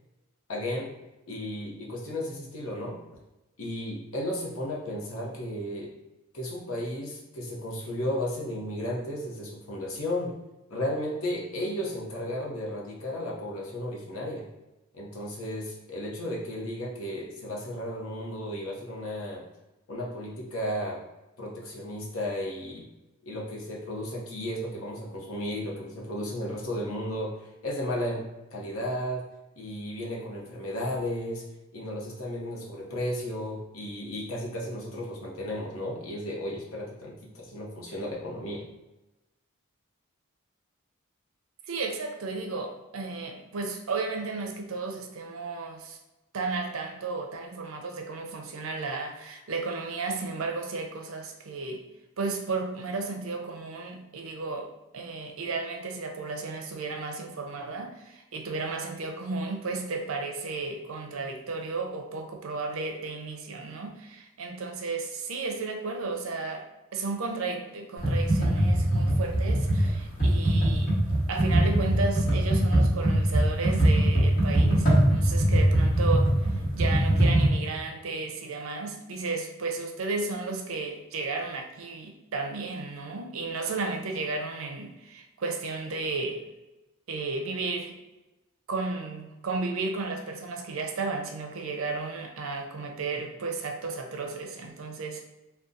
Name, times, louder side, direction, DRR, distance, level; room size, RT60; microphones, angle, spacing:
voice 1, 0.5-0.9 1.3-3.0 3.6-5.9 6.3-10.3 10.7-14.5 14.9-19.4 19.9-21.0 21.4-22.8 23.3-28.2 28.5-29.3 29.6-31.4 31.7-38.6, left 1 dB, 75° left, -1 dB, 0.8 m, -34 dB
voice 2, 41.7-46.0 46.3-51.8 52.2-66.7 66.9-70.9 71.3-76.5 76.7-86.4 87.1-88.0 88.7-95.2, right 3 dB, 70° right, 4 dB, 0.5 m, -33 dB
Computer keyboard, 68.0-77.5, right 1 dB, 40° left, 1.2 m, -22 dB
3.6 x 2.2 x 2.6 m, 1.0 s
head